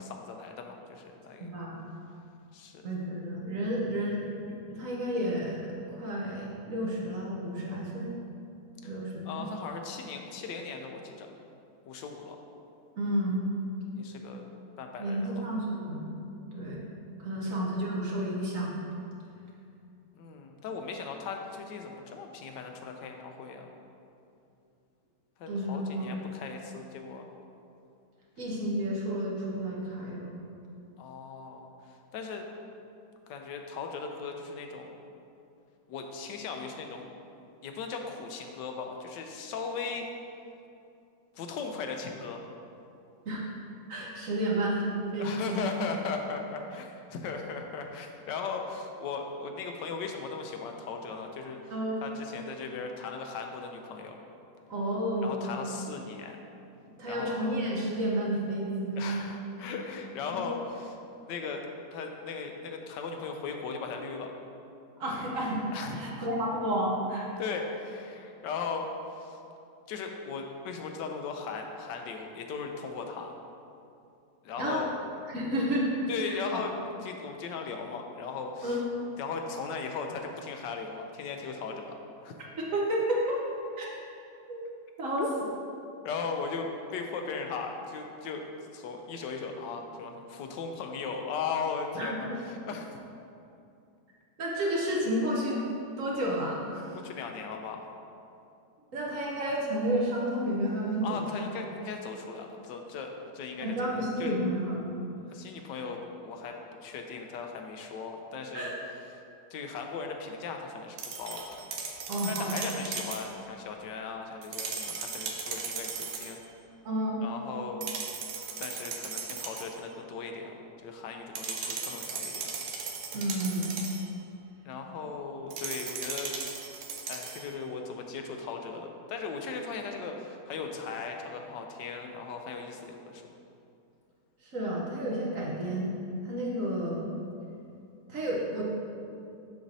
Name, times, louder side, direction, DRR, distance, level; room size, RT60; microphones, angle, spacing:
voice 1, 0.0-1.5 2.5-2.9 8.8-8.9 9.2-11.3 11.8-12.4 13.9-14.5 14.8-15.4 17.4-17.5 20.2-23.7 25.4-27.3 31.0-32.5 33.3-34.9 35.9-37.1 37.6-40.1 41.3-42.5 45.2-51.6 52.0-54.2 55.2-56.4 57.1-57.4 59.0-61.0 61.3-61.6 61.9-64.3 65.7-66.3 67.4-69.4 69.9-73.3 74.4-74.9 76.1-76.7 77.0-78.8 79.2-82.3 85.2-85.3 86.0-88.4 88.7-92.9 97.0-97.9 101.0-104.4 105.3-106.5 106.8-108.7 109.5-111.4 112.2-116.4 117.2-117.9 118.6-120.5 120.8-122.5 124.6-126.3 127.1-133.2, left 5 dB, 80° left, 3 dB, 1.2 m, -38 dB
voice 2, 1.4-1.8 2.8-5.6 5.9-8.1 8.8-9.5 13.0-13.4 15.0-16.1 16.5-16.8 17.2-18.8 25.5-26.2 28.4-30.3 43.3-43.4 43.9-44.8 45.1-45.6 51.7-52.0 54.7-55.5 57.0-59.2 60.3-60.4 65.0-65.6 65.9-67.3 74.6-74.8 75.3-75.9 76.2-76.6 78.6-78.8 82.7-83.4 83.8-83.9 84.5-84.6 85.0-85.2 92.0-92.4 94.4-95.6 96.0-96.8 98.9-101.5 103.6-104.9 108.5-108.7 112.1-112.5 116.8-117.2 123.1-123.8 134.4-135.9 136.2-137.1 138.1-138.6, right 1 dB, 55° right, -3 dB, 1.1 m, -31 dB
sound 1, 111.0-113.3 114.4-116.4 117.8-119.8 121.4-124.1 125.5-127.5, right 5 dB, 80° right, 1.4 m, -37 dB
7.0 x 6.3 x 2.7 m, 2.6 s
omnidirectional pair, 1.9 m